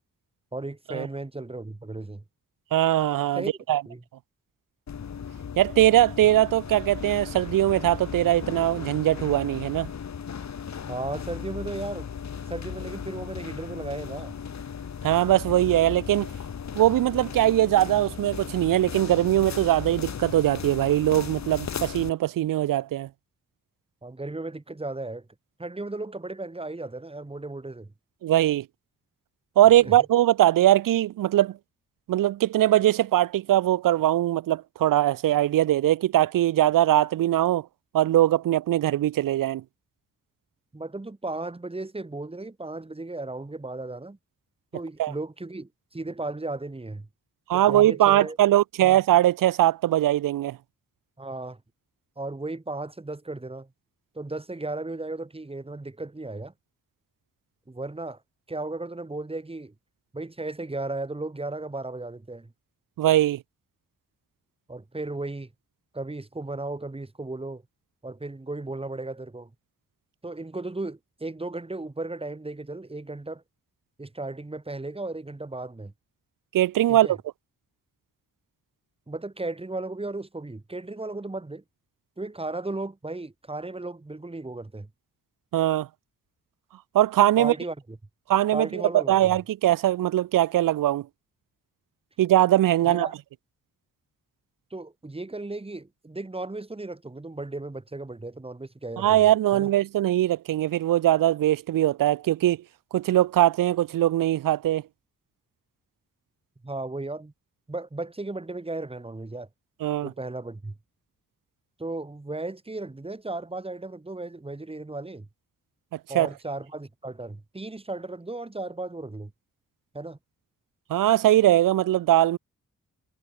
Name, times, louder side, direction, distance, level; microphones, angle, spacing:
voice 1, 0.5-2.2 3.4-3.5 3.9-4.0 10.9-12.1 12.5-14.3 24.0-25.3 25.6-27.9 29.8-30.0 40.7-44.2 44.7-47.1 47.5-48.4 48.8-49.0 51.2-51.6 52.2-53.7 54.1-56.5 57.7-58.2 58.5-59.7 60.1-62.5 64.7-65.5 65.9-67.6 68.0-69.5 70.2-73.4 74.0-75.9 76.9-77.1 79.1-81.6 82.2-84.9 87.4-88.0 88.5-89.4 92.8-93.1 94.7-99.7 106.6-107.3 107.7-109.5 110.0-110.8 111.8-115.3 116.1-119.3 119.9-120.2, right 2 dB, 15° right, 6.3 m, -35 dB
voice 2, 2.7-3.8 5.6-9.9 15.0-16.3 16.7-23.1 28.2-28.7 29.6-31.6 32.1-37.7 37.9-39.6 45.0-45.1 47.5-50.6 63.0-63.4 76.5-77.2 85.5-85.9 86.9-87.5 88.3-91.1 92.2-93.1 99.0-102.6 102.9-104.8 109.8-110.1 116.1-116.3 120.9-122.4, right 13 dB, 85° right, 0.6 m, -21 dB
sound 1, 4.9-22.1, left 7 dB, 55° left, 3.2 m, -36 dB
wide cardioid pair, 135°, 32 cm